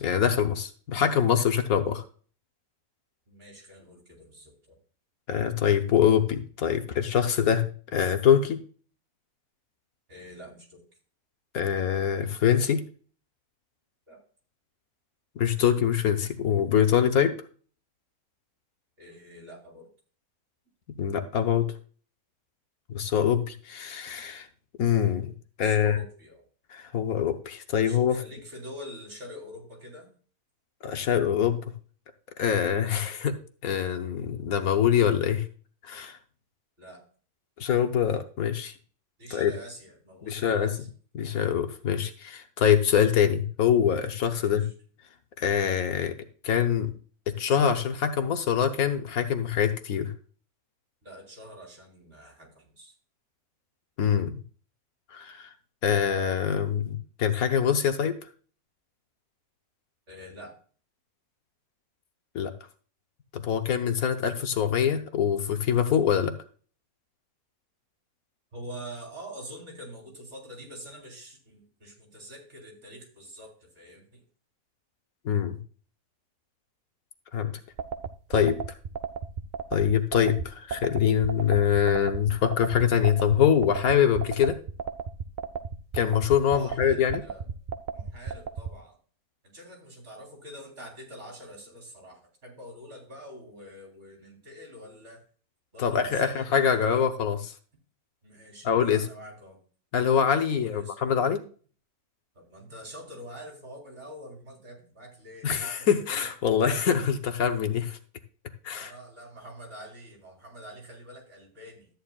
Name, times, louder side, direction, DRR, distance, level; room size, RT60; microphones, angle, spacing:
voice 1, 0.0-2.0 5.3-7.6 7.9-8.6 11.5-12.8 15.4-17.4 21.0-21.7 22.9-24.5 24.8-25.3 25.6-26.0 26.7-28.2 30.8-31.6 32.4-35.4 35.9-36.2 37.6-38.7 39.3-39.5 40.2-40.7 41.1-44.6 45.4-46.2 46.4-46.9 47.3-50.1 54.0-54.3 55.1-55.5 55.8-58.2 62.3-62.5 63.3-66.3 75.2-75.6 77.3-77.5 78.3-78.6 79.7-84.6 85.9-87.2 95.8-97.5 98.6-99.0 99.9-101.4 105.4-108.0 108.6-108.9, left 8 dB, 75° left, 7 dB, 1.3 m, -24 dB
voice 2, 3.3-4.8 10.1-10.8 14.1-14.2 19.0-19.9 25.6-26.4 27.8-30.1 36.8-37.0 39.2-40.9 44.3-44.7 51.0-52.9 60.1-60.5 68.5-74.2 86.5-87.4 87.9-89.0 89.5-95.2 95.7-97.0 98.2-99.6 100.5-101.0 102.3-105.9 108.7-111.9, equal, 50° right, 0 dB, 3.9 m, -45 dB
sound 1, 77.8-88.7, right 6 dB, 90° right, 0.4 m, -33 dB
13.0 x 9.4 x 2.3 m, 0.41 s
omnidirectional pair, 1.5 m